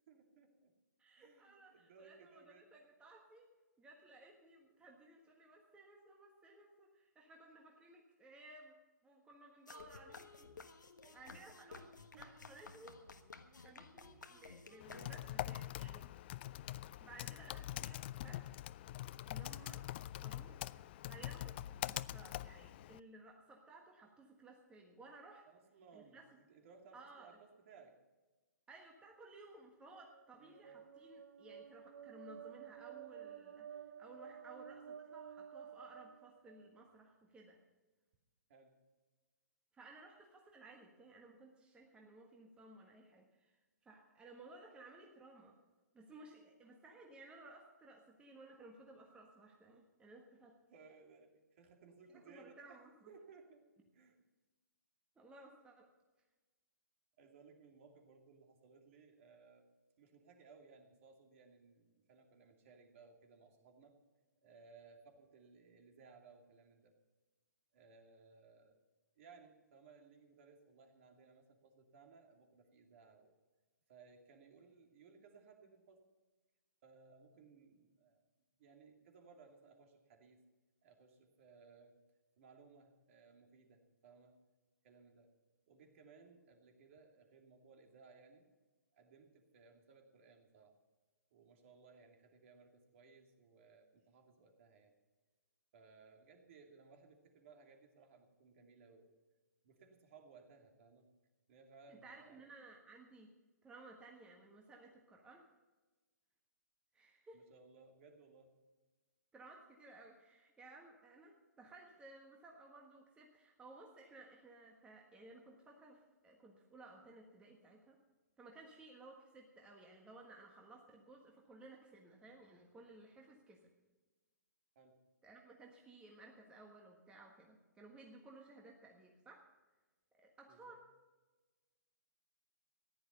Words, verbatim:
أنا لقيت دورك تمام. المدرسة بتاعتي جت لقيتني بتهديني بتقول لي بس يا نسمة بس يا نسمة، احنا كنا فاكرينك غياب وكنا بندور عليكي. بعدين راحت خدتني خدتني ل- للمدرسة تاني يعني. بعد كده قابلت ناس اللي هم خدوه غيروا الرقصة، يعني الرقصة بتاعته حطوه في كلاس تاني وانا رحت اصلا الكلاس. انت انت رحت على الفصل على اه الفصل بتاعك. ايوه بتاع كل يوم، فهو طبيعي حاطين يعني كانوا كانوا منظمينها اول اول واحد اول رقصه تطلع حطوها في اقرب فصل المسرح وكده. حلو. فانا رحت الفصل العادي بتاعي، انا ما كنتش شايفه ان هو في نظام ولا اي حاجه، فانا الموضوع ده كان عامل لي تراما. بس مش بس عادي يعني، انا رقصت رقصتين وانا كان المفروض ابقى في رقصه واحده يعني، يعني انا استفدت. آه، ده- خ- خدت نصيبك رحت زياده. مرتين على المسرح. والله ما استفدت. عايز اقول لك من المواقف برضو اللي حصلت لي، آه، مش مضحكه قوي يعني، بس اقصد يعني إن فعلا كنا بنشارك بقى وكده مع صحابنا. آه، فقره ال- الاذاعه بقى والكلام من ده. آه، يعني طالما اللي يجي مدرس، والله احنا عندنا مثلا الفصل بتاعنا بكره فيه اذاعه و- فكان يقول يقول لكذا حد في الفصل. فممكن يعني كذا مرة مثلا أخش في حديث، أخش في في معلومة آه، مفيدة، فاهمة الكلام من ده. وجيت كمان قبل كده غير موضوع الإذاعة يعني، قدمت في مسابقة قرآن بصراحة، وما شاء الله يعني خدت فيها مركز كويس وكنت حافظ وقتها يعني. فبجد لما الواحد بيفتكر بقى الحاجات دي بصراحة بتكون جميلة، و- وبيفتكر صحابه وقتها، فاهمة إن هي فعلا انت عارف ان بتبقى. انا عندي تراما تانية من مسابقه القرآن؟ ما شاء الله بجد والله. ترومات كتير قوي. يعني انا دخلت مسابقه برضه وكسبت. هو بص احنا احنا ك... يعني انا كنت فاكره في... كنت في اولى او تانية ابتدائي ساعتها، فما كانش فيه اللي هو كسبت قوي يعني، اللي هو ان انا خلصت الجزء فكلنا كسبنا، فاهم يعني، كل اللي حفظ كسب. حلو. تمام، ما كانش فيه مركز اول وبتاع وكده، كانوا بيدوا كله شهادات تقدير صح. اطفال. بالظبط.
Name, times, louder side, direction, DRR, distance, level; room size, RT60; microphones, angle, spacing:
voice 1, 0.1-0.7 1.2-2.7 11.0-12.3 25.5-28.0 30.4-30.8 38.5-38.8 50.7-53.7 53.9-54.2 57.2-59.7 60.0-64.0 64.4-67.0 67.7-68.8 69.2-73.3 73.9-76.1 76.8-78.2 78.6-80.4 80.8-82.0 82.4-84.4 84.8-85.3 85.7-88.5 88.9-90.7 91.3-94.9 95.7-99.1 99.6-101.1 101.5-102.5 107.3-108.6 124.8-125.0 130.5-130.8, right 4 dB, 45° right, 3 dB, 2.6 m, -62 dB
voice 2, 1.0-3.5 3.8-8.8 9.0-10.5 11.1-11.9 12.1-13.0 13.6-16.1 17.0-18.4 19.2-20.7 21.0-25.5 25.9-26.3 26.9-27.4 28.7-37.6 39.7-43.5 43.8-45.6 45.9-50.6 52.1-53.1 55.1-55.9 101.9-103.3 103.6-105.5 106.9-107.4 109.3-118.0 118.4-123.7 125.2-129.5 130.2-130.8, right 2 dB, 10° right, 0 dB, 1.5 m, -58 dB
sound 1, 9.7-15.5, left 4 dB, 85° left, 1.3 m, -55 dB
Typing, 14.8-23.0, left 14 dB, 35° left, 0.3 m, -44 dB
sound 2, 30.0-36.8, right 8 dB, 60° right, 0.9 m, -53 dB
14.5 x 11.0 x 5.5 m, 1.2 s
hypercardioid pair, 135°, 10 cm